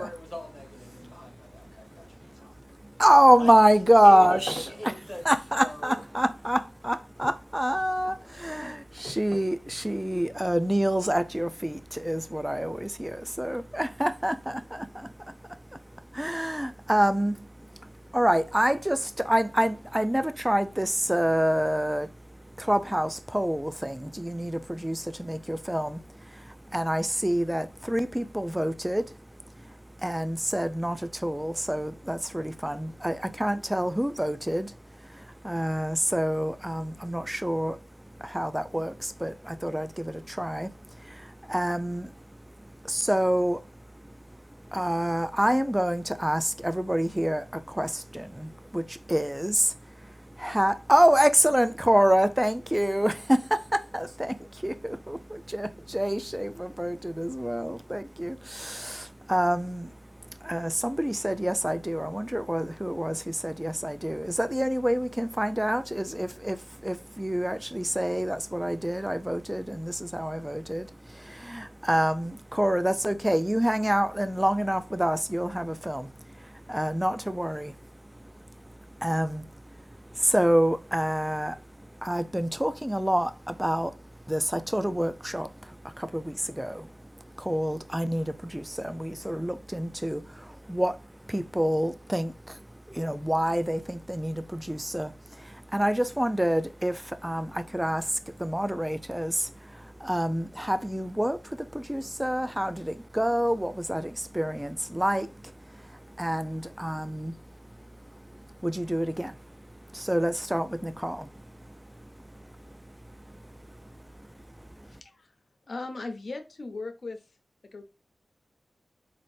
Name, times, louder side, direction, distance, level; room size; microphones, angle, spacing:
voice 1, 0.0-2.5 3.4-3.6 4.0-5.3 5.5-6.0, left 1 dB, 15° left, 1.3 m, -41 dB
voice 2, 1.6-2.4 2.8-4.7 5.2-15.4 15.7-42.1 42.4-43.7 44.0-84.0 84.3-107.4 108.1-112.5 113.4-113.8 114.6-114.9, equal, 10° right, 0.4 m, -27 dB
voice 3, 114.6-115.3 115.7-117.2 117.7-117.8, left 3 dB, 65° left, 0.7 m, -38 dB
4.1 x 2.5 x 3.2 m
cardioid pair, 55°, 0 cm